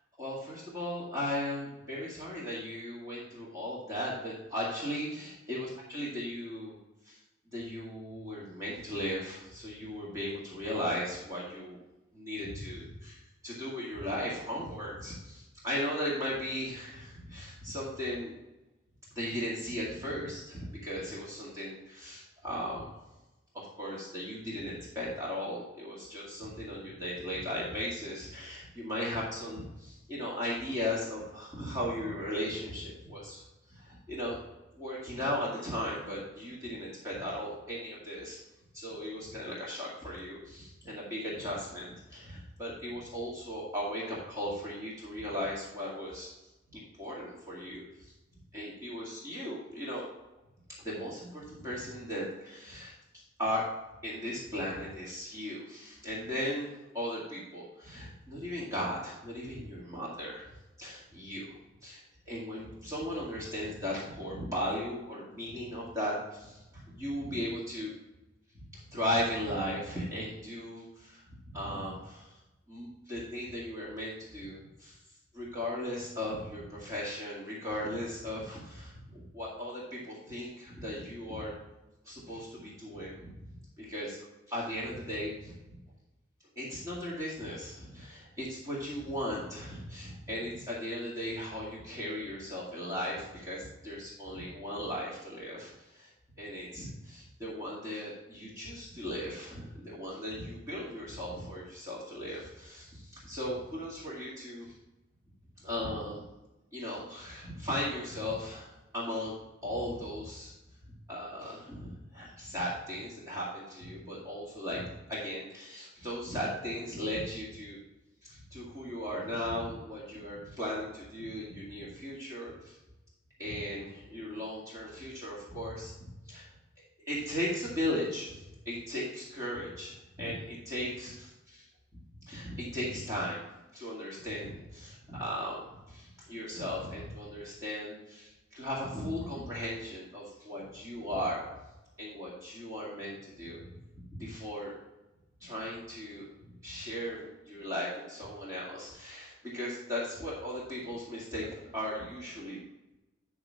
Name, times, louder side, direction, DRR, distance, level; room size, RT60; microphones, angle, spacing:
voice 1, 0.2-6.8 7.0-7.2 7.5-11.8 12.1-13.2 13.4-18.3 19.2-22.9 23.5-34.4 34.7-38.4 38.7-46.3 46.7-48.1 48.5-50.0 50.8-52.9 53.4-53.6 54.0-60.4 60.8-67.9 68.7-72.3 72.7-75.0 75.3-81.5 82.0-83.3 83.8-84.2 84.5-85.5 86.6-96.1 96.4-104.7 105.6-106.3 106.7-109.4 109.6-110.5 111.1-117.8 118.2-122.8 123.4-126.5 127.1-131.7 132.3-133.4 133.7-141.4 142.0-143.6 144.2-144.7 145.4-146.3 146.6-152.6, left 1 dB, 15° right, -7 dB, 2.1 m, -37 dB
11.0 x 3.7 x 5.4 m, 0.98 s
head